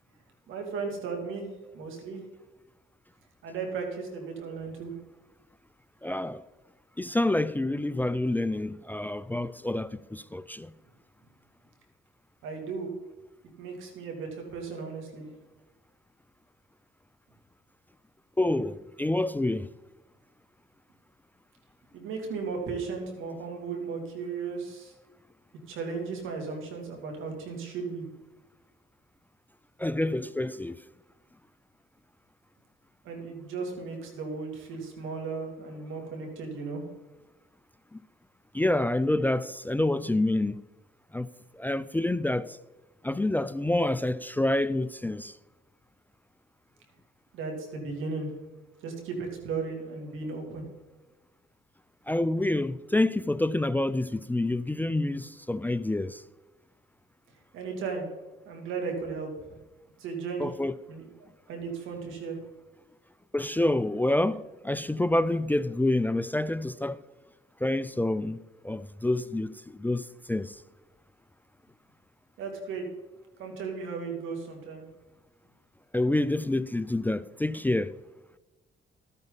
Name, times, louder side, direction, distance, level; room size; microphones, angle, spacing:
voice 1, 0.5-1.5 1.7-2.2 3.4-4.9 12.4-12.9 13.6-15.3 21.9-24.9 25.7-28.0 33.0-36.8 47.3-48.3 48.8-50.7 57.5-58.1 58.5-59.5 60.0-60.6 60.9-62.4 72.4-72.9 73.4-74.8, right 4 dB, 90° right, 2.7 m, -35 dB
voice 2, 6.0-6.4 7.0-10.7 18.4-19.7 29.8-30.8 37.9-38.0 38.5-40.6 41.1-42.6 43.0-45.3 52.1-56.2 60.4-60.7 63.3-67.0 67.6-68.4 68.6-70.6 75.9-77.9, left 1 dB, 10° left, 0.3 m, -27 dB
13.5 x 9.0 x 4.1 m
cardioid pair, 90°, 20 cm